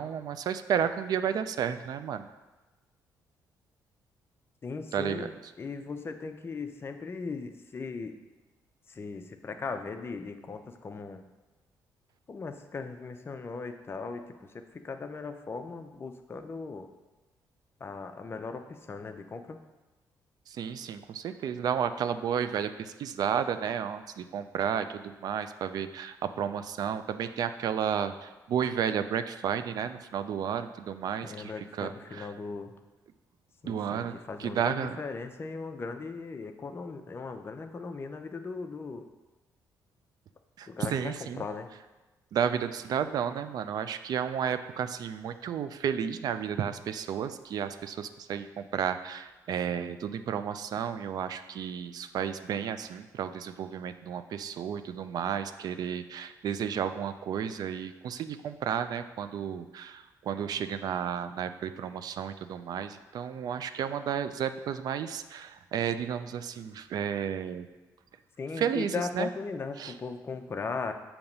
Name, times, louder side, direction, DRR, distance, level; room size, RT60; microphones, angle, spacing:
voice 1, 0.0-2.3 4.9-5.3 20.5-32.3 33.6-35.0 40.6-41.5 42.3-67.7 68.6-69.3 69.8-69.9, right 8 dB, 65° right, 10 dB, 0.4 m, -32 dB
voice 2, 4.6-8.2 8.9-11.2 12.3-14.2 14.5-16.9 17.8-19.6 31.2-32.7 33.6-39.0 40.7-41.7 68.4-70.9, left 4 dB, 35° left, 7 dB, 0.5 m, -38 dB
7.0 x 2.9 x 5.3 m, 1.2 s
cardioid pair, 95°, 7 cm